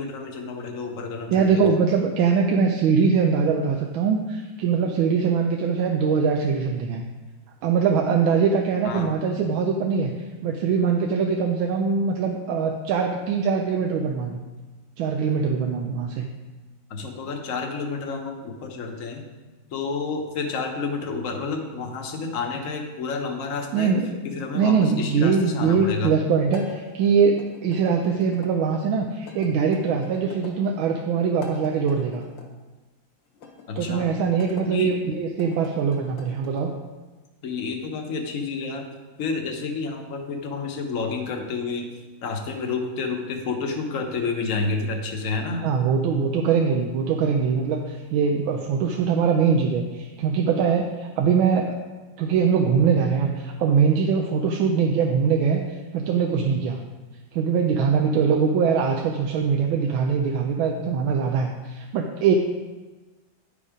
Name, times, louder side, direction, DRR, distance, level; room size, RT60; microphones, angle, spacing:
voice 1, 0.0-1.8 8.8-9.1 16.9-19.2 19.7-24.0 24.2-26.1 33.7-34.1 34.7-34.9 37.4-38.9 39.2-41.9 42.2-45.6, left 4 dB, 50° left, 3 dB, 1.2 m, -30 dB
voice 2, 1.3-7.0 7.6-10.1 10.4-14.4 15.0-16.3 23.7-24.1 24.5-32.2 33.8-36.7 45.6-51.8 52.2-56.8 57.3-62.3, right 6 dB, 80° right, 2 dB, 1.4 m, -22 dB
sound 1, 26.5-28.5 29.2-30.6 31.3-32.5 33.3-34.7 35.3-36.6, left 3 dB, 70° left, 1.8 m, -44 dB
10.0 x 5.4 x 4.9 m, 1.2 s
omnidirectional pair, 2.2 m